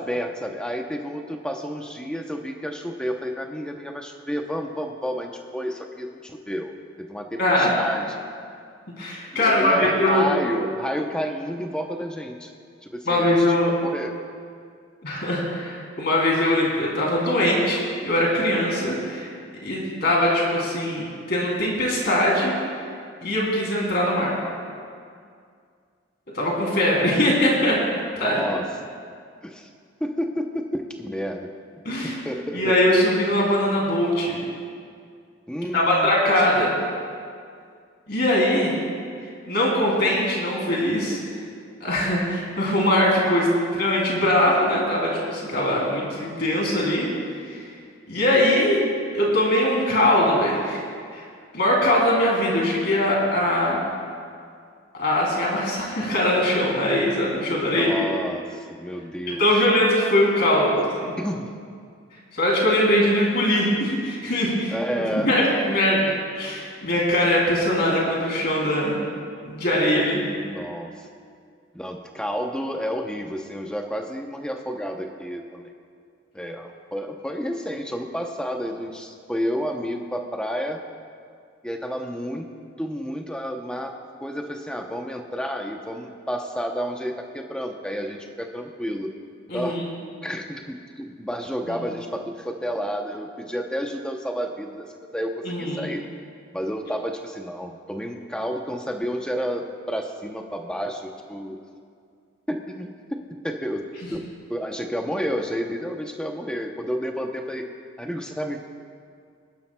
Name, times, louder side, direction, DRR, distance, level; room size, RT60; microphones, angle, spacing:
voice 1, 0.0-6.7 7.0-8.2 9.3-12.5 12.8-13.4 13.7-14.1 28.1-28.7 29.4-29.7 30.0-31.5 32.0-32.8 35.5-36.2 57.7-59.6 61.2-61.6 64.7-65.3 70.3-71.1 71.7-75.6 76.3-80.8 81.6-82.5 82.8-89.1 89.5-89.8 90.2-96.0 96.5-101.6 102.5-103.8 104.1-107.7 108.0-108.6, equal, 5° left, 3 dB, 0.7 m, -30 dB
voice 2, 7.4-7.7 9.0-10.3 13.1-13.7 15.0-19.3 19.6-22.5 23.2-24.4 26.3-27.8 28.2-28.4 31.8-32.1 32.5-34.4 35.7-36.7 38.1-38.8 39.4-41.2 41.8-47.1 47.5-47.6 48.1-48.9 49.1-50.8 51.1-51.2 51.5-53.8 55.0-57.9 59.3-61.1 62.3-64.7 65.1-69.0 69.4-70.2 89.5-89.9 95.5-95.9, left 1 dB, 55° left, -3 dB, 3.0 m, -21 dB
21.5 x 11.5 x 2.3 m, 2.2 s
head